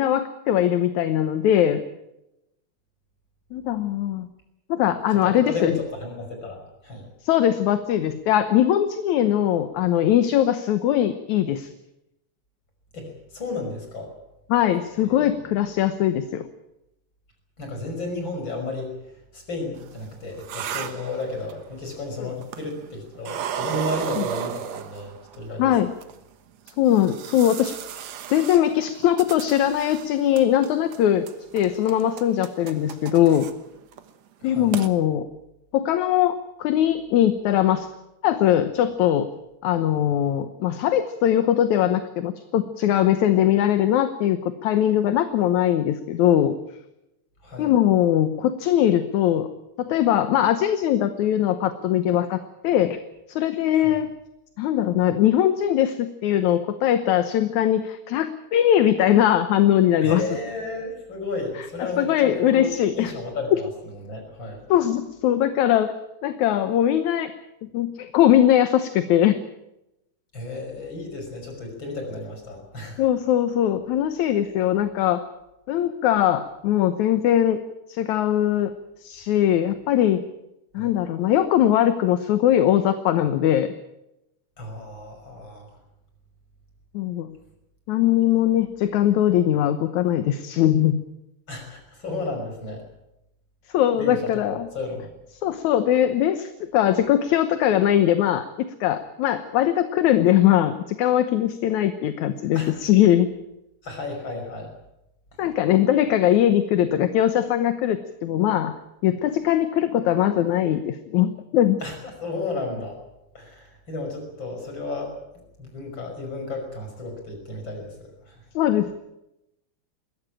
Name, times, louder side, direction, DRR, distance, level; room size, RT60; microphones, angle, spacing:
voice 1, 0.0-1.8 3.5-4.3 4.7-5.8 7.2-11.7 14.5-16.5 22.2-22.3 24.2-24.3 25.6-25.9 26.8-27.8 28.3-31.3 31.5-33.5 34.4-35.3 35.7-37.9 38.2-39.3 39.6-46.6 47.6-49.5 49.8-53.0 53.3-54.1 54.6-60.2 62.0-63.1 63.5-63.6 64.7-65.9 66.2-67.3 67.6-69.4 73.0-75.2 75.7-77.6 77.9-78.7 79.0-80.2 80.7-83.7 86.9-87.3 87.9-91.0 93.7-94.7 95.4-103.3 105.4-108.7 109.0-111.8 118.6-119.0, left 11 dB, 70° left, 10 dB, 2.3 m, -21 dB
voice 2, 5.1-7.1 12.9-14.1 14.9-15.2 17.6-18.9 19.3-25.7 34.4-34.7 47.4-47.7 53.7-53.9 60.0-62.7 63.0-64.6 70.3-73.0 80.8-80.9 84.6-85.7 91.5-92.8 94.0-95.1 102.5-102.7 103.8-104.7 111.8-113.0 113.3-115.1 115.6-118.4, left 2 dB, 35° left, 3 dB, 6.4 m, -33 dB
sound 1, 19.8-21.7 22.4-22.9 23.2-25.4 26.0-26.1 26.7-30.1 30.4-31.0 31.3-33.5 33.9-34.1 34.4-34.5 34.7-34.9, right 8 dB, 60° right, 2.2 m, -34 dB
21.5 x 17.0 x 8.9 m, 0.88 s
omnidirectional pair, 3.6 m